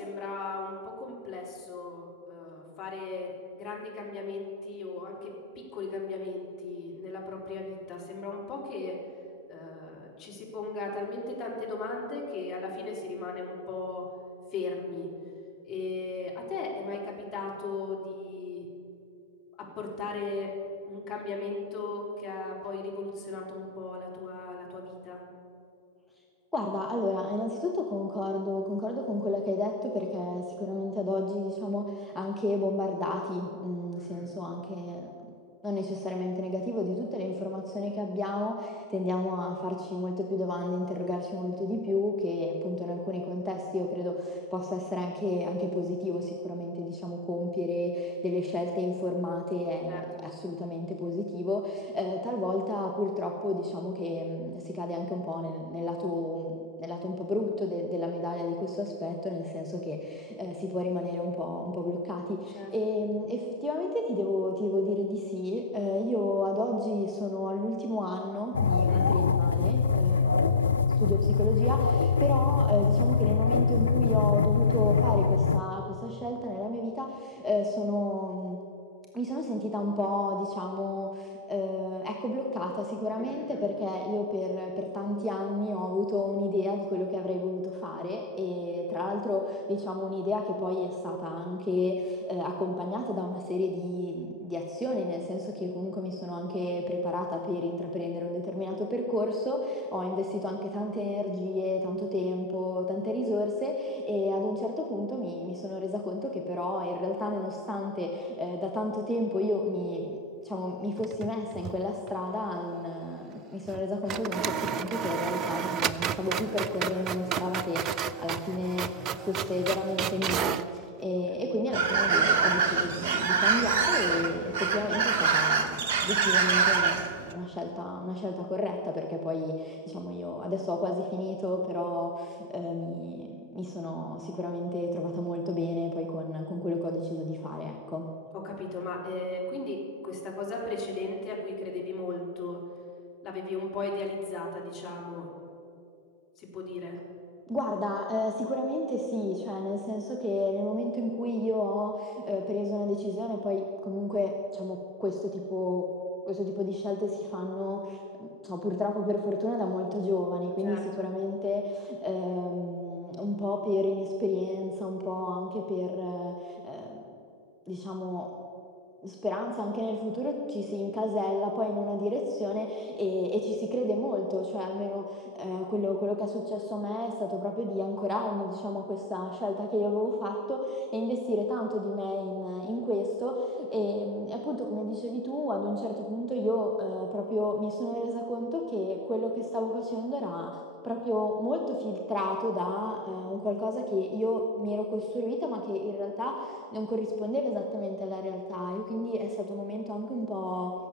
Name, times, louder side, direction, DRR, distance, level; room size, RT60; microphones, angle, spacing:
voice 1, 0.0-5.3 5.7-9.0 9.5-14.1 14.5-15.1 15.6-18.7 19.6-20.5 20.8-25.2 33.9-34.3 49.9-50.1 62.5-62.7 68.8-69.1 83.2-83.6 121.4-121.5 138.4-139.8 140.0-142.6 143.2-145.3 146.4-147.0 160.6-161.1 192.9-193.0, left 3 dB, 35° left, -2 dB, 4.0 m, -37 dB
voice 2, 26.5-35.1 35.6-78.6 79.1-138.1 147.5-155.9 156.3-167.0 167.7-168.3 169.0-190.6 190.8-200.7, left 1 dB, ahead, -2 dB, 1.4 m, -32 dB
sound 1, 68.5-75.6, left 6 dB, 75° left, 0.3 m, -23 dB
sound 2, 111.0-111.8 112.1-112.2 113.7-113.8 114.1-120.7, right 8 dB, 35° right, 0.5 m, -32 dB
sound 3, 121.7-127.3, right 5 dB, 55° right, 0.9 m, -25 dB
17.0 x 7.6 x 8.6 m, 2.6 s
figure-of-eight pair, 90°, 0 cm